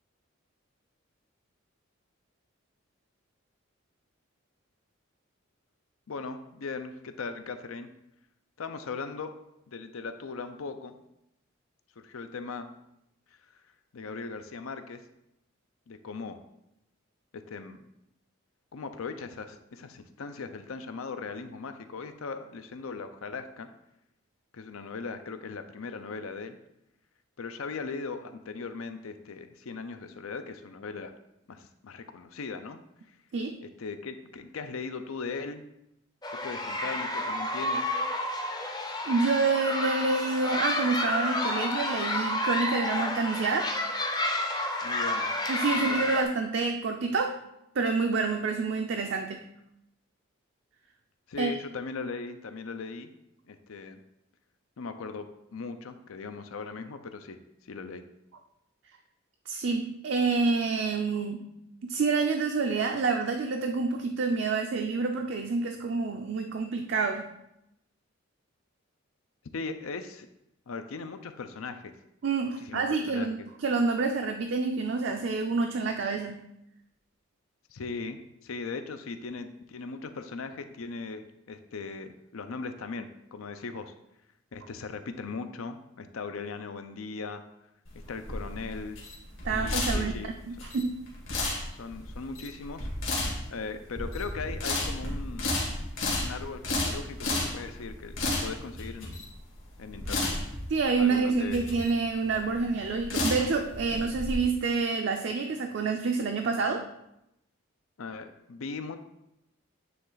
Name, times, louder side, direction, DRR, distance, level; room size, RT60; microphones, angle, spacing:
voice 1, 6.1-7.9 8.6-9.3 9.7-11.0 12.0-12.7 13.9-15.0 15.9-16.4 17.3-17.9 18.7-23.7 24.5-26.6 27.4-31.1 31.5-32.8 33.1-33.2 33.6-35.6 36.4-37.9 44.8-45.3 45.7-46.1 51.3-53.1 53.5-54.0 54.8-57.4 57.6-58.0 69.5-70.3 70.7-71.9 72.6-73.3 77.7-83.9 84.5-87.4 88.1-89.0 89.5-90.7 91.7-92.9 93.5-95.7 96.1-99.2 99.8-100.4 101.0-101.7 108.0-109.0, left 4 dB, 90° left, 9 dB, 0.6 m, -39 dB
sound 1, 36.2-46.2, left 1 dB, 20° left, 0.5 m, -30 dB
voice 2, 39.1-43.7 45.5-47.4 47.8-49.4 51.4-51.6 59.5-61.4 61.8-67.3 72.2-76.4 89.4-90.1 90.5-91.0 100.7-106.9, right 4 dB, 60° right, 4 dB, 0.4 m, -28 dB
taking photo with camera, 87.8-104.3, left 2 dB, 70° left, 1.9 m, -32 dB
9.2 x 3.2 x 3.9 m, 0.83 s
head